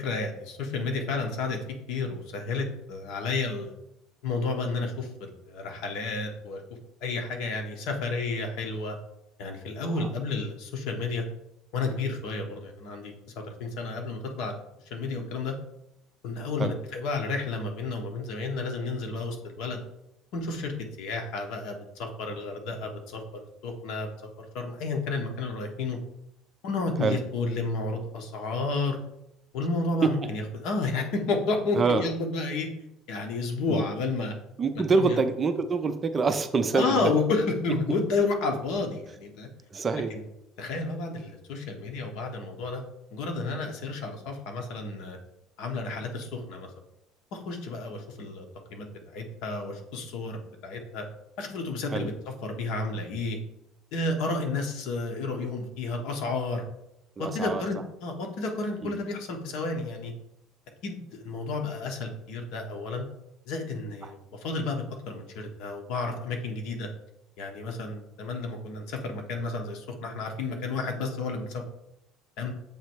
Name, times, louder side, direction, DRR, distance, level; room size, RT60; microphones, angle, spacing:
voice 1, 0.0-1.6 1.9-3.7 4.2-6.6 7.0-9.0 9.4-11.2 11.7-13.1 13.5-14.6 14.9-15.5 16.2-19.8 20.3-20.7 21.0-24.1 24.4-26.0 26.6-29.0 29.5-32.7 33.1-34.3 34.7-35.2 36.7-39.5 40.1-40.2 40.6-42.8 43.1-45.2 45.6-46.7 47.3-48.4 48.7-51.0 51.4-52.1 52.4-53.4 53.9-56.6 57.2-60.1 60.8-63.0 63.5-66.9 67.4-71.6 72.4-72.5, left 3 dB, 70° left, 3 dB, 1.1 m, -31 dB
voice 2, 34.6-37.1 39.7-40.1 51.9-52.1 57.2-57.6 58.8-59.0 64.0-64.1, right 4 dB, 25° right, 8 dB, 0.4 m, -26 dB
7.2 x 3.1 x 4.6 m, 0.83 s
cardioid pair, 150°, 0 cm